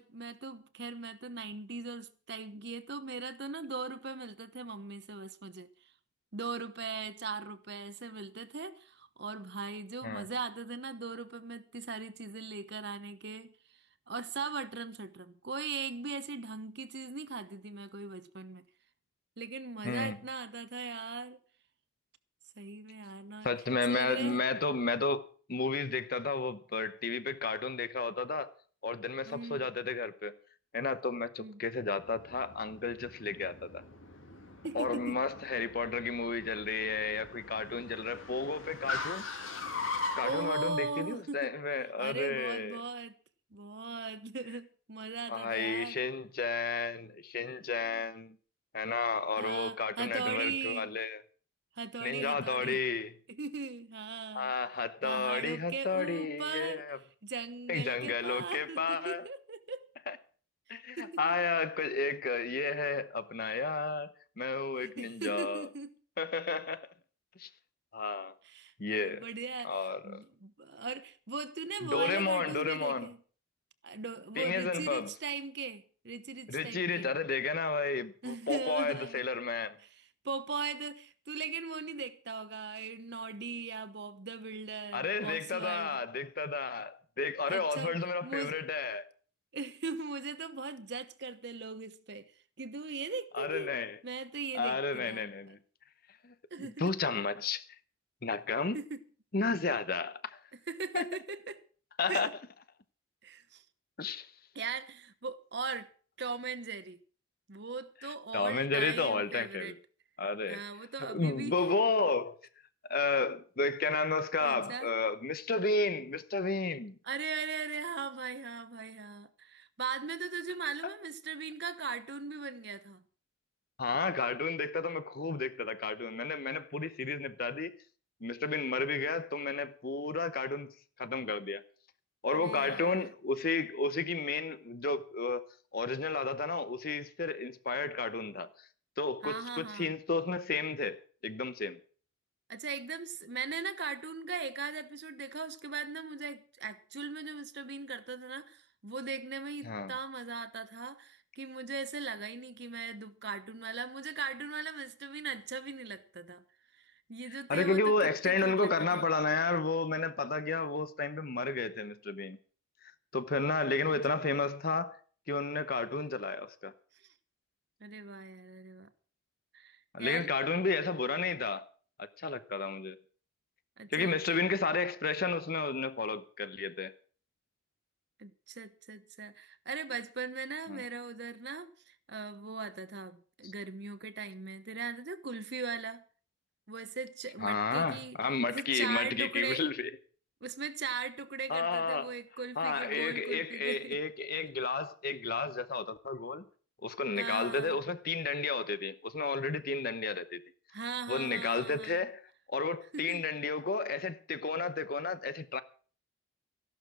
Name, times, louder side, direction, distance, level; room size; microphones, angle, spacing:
voice 1, 0.0-5.7 6.3-13.5 14.1-18.7 19.4-21.4 22.6-23.5 23.9-24.4 29.3-29.7 31.4-31.6 34.6-35.2 40.2-41.5 42.0-43.1 43.5-46.0 47.8-48.0 49.4-50.9 51.8-52.8 53.3-54.5 55.0-56.8 57.2-59.8 61.0-61.1 64.8-65.9 68.4-73.2 73.8-77.1 78.2-79.3 80.2-86.0 87.5-88.0 88.2-88.5 89.5-92.3 92.6-93.7 94.0-95.3 96.5-96.9 98.7-99.0 100.7-101.6 102.1-102.3 103.2-103.6 104.5-105.9 106.2-107.0 107.5-109.7 110.5-111.5 114.4-114.9 117.1-123.0 132.3-133.1 139.2-139.9 142.5-156.4 157.1-157.9 158.2-159.0 163.9-164.0 167.8-168.9 169.5-170.3 173.8-174.2 178.2-186.0 186.7-188.2 188.5-189.6 190.4-194.0 197.1-197.8 200.7-202.0 202.9-203.2, right 4 dB, 60° right, 1.1 m, -39 dB
voice 2, 19.8-20.2 23.4-28.5 28.8-30.3 30.7-33.8 34.7-39.3 40.2-42.8 45.3-48.4 48.7-51.2 52.0-53.1 54.3-57.0 57.7-59.3 60.1-60.2 60.7-65.7 66.2-66.9 67.4-67.5 67.9-68.3 68.8-69.2 69.6-70.0 71.8-73.1 74.4-75.1 76.5-79.8 84.9-89.1 93.3-94.0 94.5-95.6 96.2-97.6 98.2-98.8 99.3-100.4 100.9-101.1 102.0-102.3 104.0-104.3 108.3-109.7 110.2-110.6 111.0-112.4 112.9-117.0 123.8-127.8 128.2-130.7 131.0-131.6 132.2-138.5 139.0-141.8 149.6-149.9 157.5-162.4 163.1-165.0 165.3-166.7 169.9-171.7 172.2-173.0 173.9-176.9 180.7-180.8 187.4-189.9 191.5-192.1 192.6-196.4 196.8-200.4 201.1-205.6, left 4 dB, 50° left, 0.9 m, -32 dB
Car, 31.8-40.8, left 4 dB, 85° left, 2.9 m, -41 dB
14.5 x 11.5 x 6.3 m
head